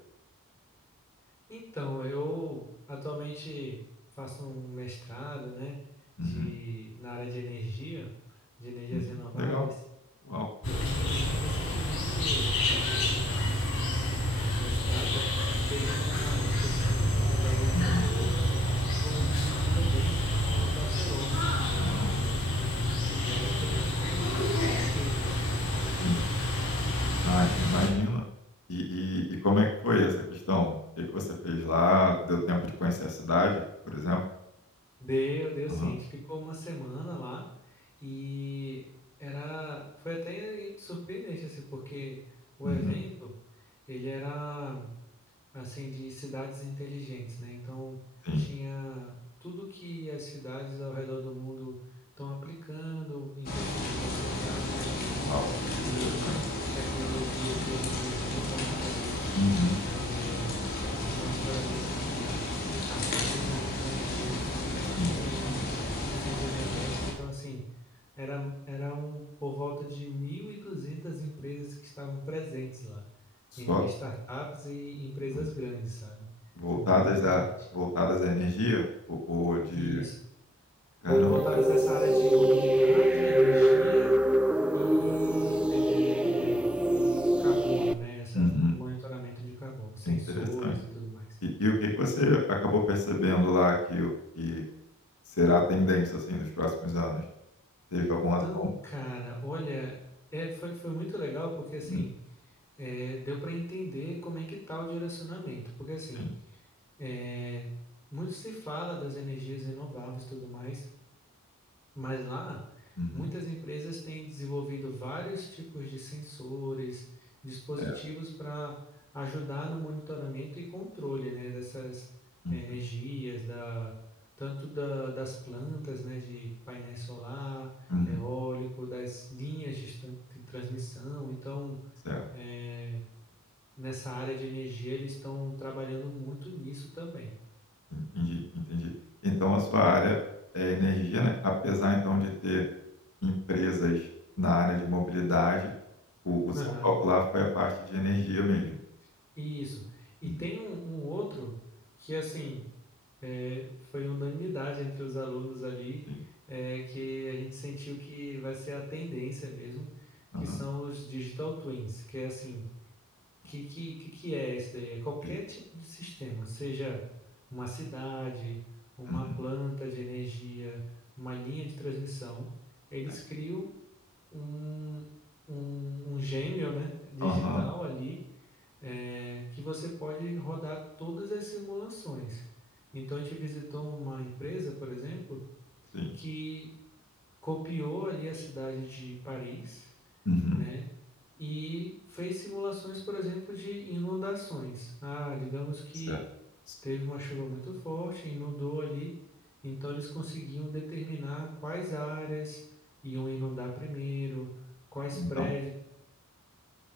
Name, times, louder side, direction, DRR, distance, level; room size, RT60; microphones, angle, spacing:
voice 1, 1.5-3.8 4.2-5.8 6.2-8.1 8.6-9.7 10.6-13.1 13.9-18.4 19.0-21.4 22.5-26.3 35.0-38.9 39.2-42.2 42.6-43.3 43.9-44.9 45.5-48.0 48.3-49.1 49.4-51.8 52.2-55.2 55.6-56.4 56.7-59.3 59.9-60.6 61.0-62.5 62.9-65.6 66.1-67.6 68.2-73.0 73.6-76.3 76.8-77.5 79.7-80.1 81.0-84.2 84.7-86.6 86.9-91.4 98.0-100.0 100.3-102.1 102.8-106.2 107.0-107.7 108.1-110.9 111.9-112.6 113.1-118.7 119.1-122.0 122.5-123.9 124.4-127.7 128.1-131.8 132.3-133.0 133.8-137.3 146.5-146.9 149.4-151.5 152.0-152.7 153.2-156.0 156.5-162.6 163.4-167.0 167.5-168.6 169.0-170.8 171.2-172.5 172.9-173.7 174.3-175.1 175.5-178.2 178.8-182.4 182.9-185.4 186.1-186.7 187.4-189.9 190.5-190.9 191.4-196.2 196.8-199.1 199.6-202.6 203.0-204.5 204.9-205.7, equal, 10° left, -1 dB, 5.2 m, -38 dB
voice 2, 6.2-6.5 8.9-9.0 9.3-9.7 10.2-10.5 17.7-18.1 21.8-22.1 26.0-26.2 27.2-28.2 28.7-34.2 35.7-35.9 42.6-42.9 48.3-48.5 55.2-55.5 55.9-56.4 59.3-59.8 64.9-65.2 73.7-73.8 75.3-75.5 76.6-77.4 77.7-80.0 81.0-81.4 88.3-88.7 90.1-90.8 91.4-94.1 94.4-94.6 95.4-97.2 97.9-98.7 101.9-102.0 106.2-106.3 113.0-113.3 117.8-117.9 122.4-122.6 127.9-128.2 132.1-132.3 137.9-138.9 139.2-140.2 140.5-142.6 143.2-144.1 144.4-145.7 146.2-146.5 146.8-148.8 150.2-150.3 156.1-156.2 160.3-160.6 165.2-165.3 169.1-169.3 177.2-177.7 185.9-186.1 190.3-190.6 196.1-196.2 196.7-196.8 205.2-205.5, left 2 dB, 90° left, 1 dB, 2.2 m, -28 dB
sound 1, 10.6-27.9, left 1 dB, 65° left, 5.9 m, -28 dB
sound 2, 53.5-67.1, left 1 dB, 40° left, 3.5 m, -33 dB
sound 3, 81.1-87.9, right 1 dB, 5° right, 0.4 m, -24 dB
15.5 x 11.0 x 5.7 m, 0.84 s
head